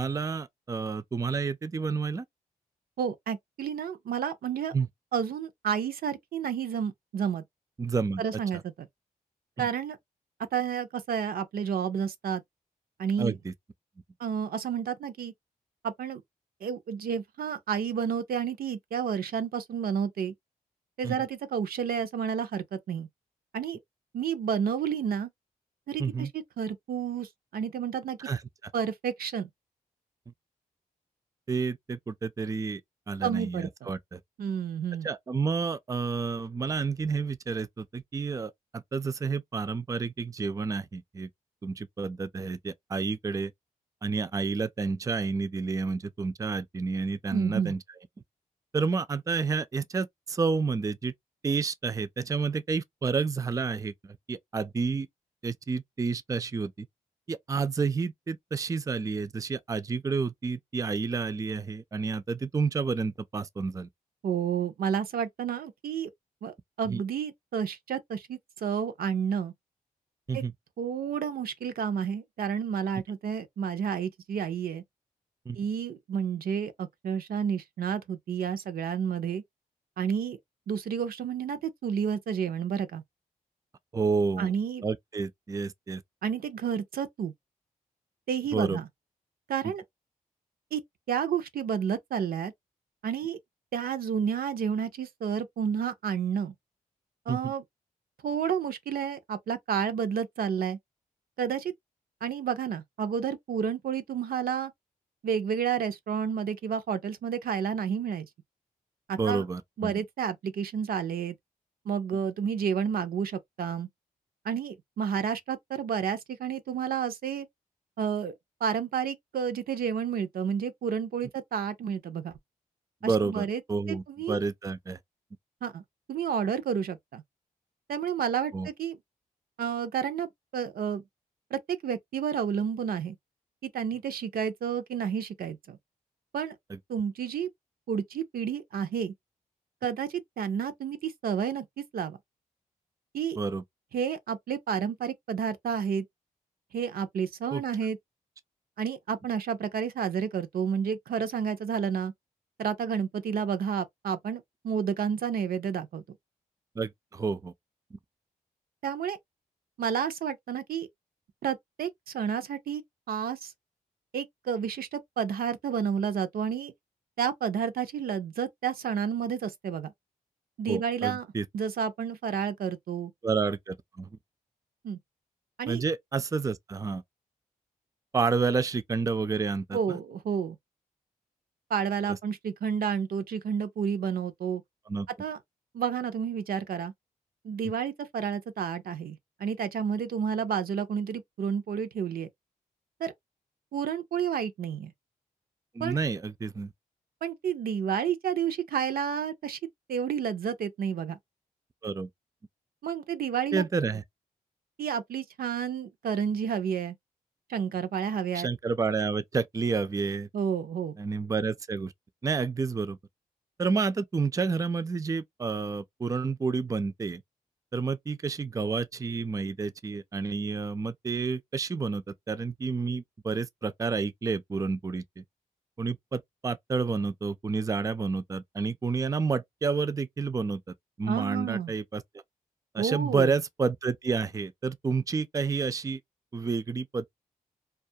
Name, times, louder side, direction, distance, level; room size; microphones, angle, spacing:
voice 1, 0.0-2.2 4.7-4.9 7.8-8.2 9.6-9.7 13.2-13.5 21.0-21.2 26.0-26.3 28.2-28.4 31.5-32.8 33.1-34.2 35.0-41.3 41.6-43.5 44.0-47.8 48.7-51.1 51.4-55.1 55.4-56.9 57.3-63.9 66.9-67.0 70.3-70.5 75.5-75.6 83.9-84.5 84.8-86.0 88.5-88.8 97.3-97.5 109.2-110.0 123.0-125.0 128.5-128.7 136.7-136.8 143.4-143.6 147.5-147.6 156.8-157.5 157.9-158.0 170.7-171.5 173.2-174.1 175.7-177.0 178.1-180.0 184.9-185.1 187.6-187.7 195.7-196.7 201.8-202.1 203.5-204.0 208.3-210.3 211.0-211.9 212.2-213.0 213.6-217.2 217.7-225.2 225.8-230.6 231.0-232.0 232.7-236.0 236.3-237.1, right 4 dB, 20° right, 0.3 m, -30 dB
voice 2, 3.0-4.7 5.1-7.4 8.2-8.9 9.6-10.0 10.5-12.4 13.0-13.4 14.2-15.3 15.8-16.2 16.6-20.3 21.0-23.1 23.5-23.8 24.1-25.3 25.9-26.3 26.6-28.2 28.7-29.5 33.2-33.9 34.4-35.1 47.3-47.7 64.2-66.1 66.4-69.5 70.3-70.4 70.8-74.8 75.6-79.4 80.0-80.4 80.7-83.0 84.4-84.8 86.2-87.3 88.3-88.9 89.5-89.8 90.7-90.8 91.1-92.5 93.0-93.4 93.7-96.5 97.3-97.6 98.2-100.8 101.4-101.7 102.2-104.7 105.2-108.3 109.1-109.4 109.8-111.4 111.9-113.9 114.4-117.5 118.0-118.3 118.6-122.4 123.0-123.6 123.9-124.4 125.6-125.8 126.1-127.2 127.9-129.0 129.6-131.0 131.5-133.2 133.6-135.8 136.3-136.5 136.9-137.5 137.9-139.1 139.8-142.2 143.1-143.4 143.9-146.0 146.7-148.0 148.8-152.1 152.6-156.0 158.8-159.2 159.8-160.9 161.4-161.9 162.1-162.8 163.1-163.5 164.1-166.7 167.2-169.9 170.6-171.3 171.5-173.1 174.8-175.0 175.6-175.8 179.7-180.6 181.7-184.6 185.2-185.4 185.7-186.9 187.4-192.3 193.0-193.1 193.7-194.9 195.8-196.0 197.2-199.6 199.9-201.2 202.8-203.6 204.8-207.0 207.5-208.5 210.3-211.0 231.1-231.7 232.8-233.3, right 7 dB, 80° right, 0.5 m, -30 dB
2.3 x 2.1 x 2.6 m
cardioid pair, 55°, 15 cm